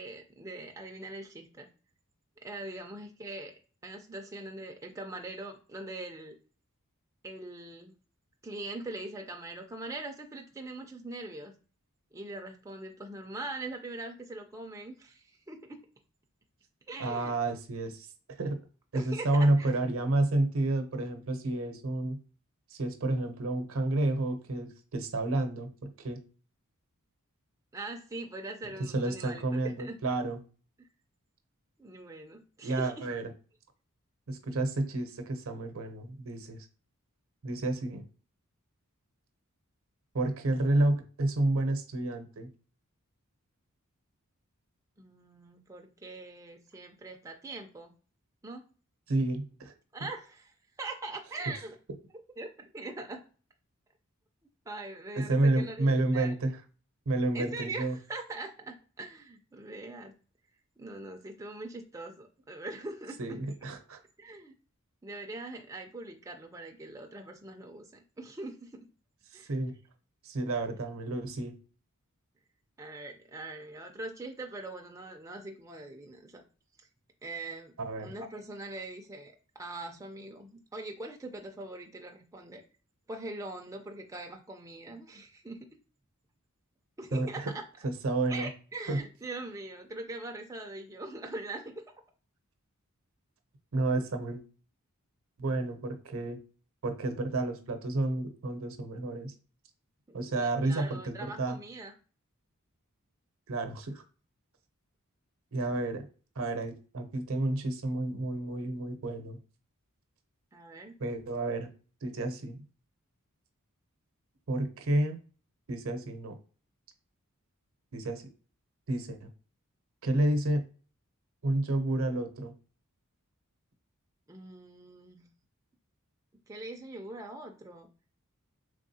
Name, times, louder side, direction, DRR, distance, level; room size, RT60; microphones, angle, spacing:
voice 1, 0.0-1.7 2.4-3.5 3.8-6.4 7.2-7.9 8.4-11.5 12.1-15.8 16.9-17.3 18.9-19.7 27.7-29.4 29.8-30.0 31.8-33.0 45.0-47.9 48.4-48.6 49.9-51.8 52.4-53.2 54.7-56.4 57.3-60.1 60.8-63.4 64.2-64.6 65.0-68.7 69.3-69.5 72.8-76.4 77.2-77.7 78.0-82.6 83.1-85.6 87.0-87.6 88.3-91.7 100.1-101.9 110.5-110.9 124.3-125.2 126.5-127.9, right 2 dB, 15° right, 2 dB, 0.4 m, -42 dB
voice 2, 17.0-18.1 18.4-18.6 18.9-22.2 22.7-26.2 28.8-30.4 32.6-33.3 34.3-36.6 37.4-38.0 40.1-42.5 49.1-49.7 55.2-56.6 57.1-58.0 63.2-64.0 69.5-69.7 70.2-71.5 77.8-78.1 87.1-87.5 87.8-88.5 88.9-89.0 93.7-94.4 95.4-96.4 96.8-99.3 100.1-101.6 103.5-104.0 105.5-106.1 106.4-109.4 111.0-111.7 112.0-112.6 114.5-115.2 115.7-116.4 117.9-118.2 118.9-119.3 120.0-120.6 121.4-122.5, right 2 dB, 65° right, 6 dB, 0.7 m, -30 dB
3.5 x 3.5 x 2.7 m, 0.38 s
head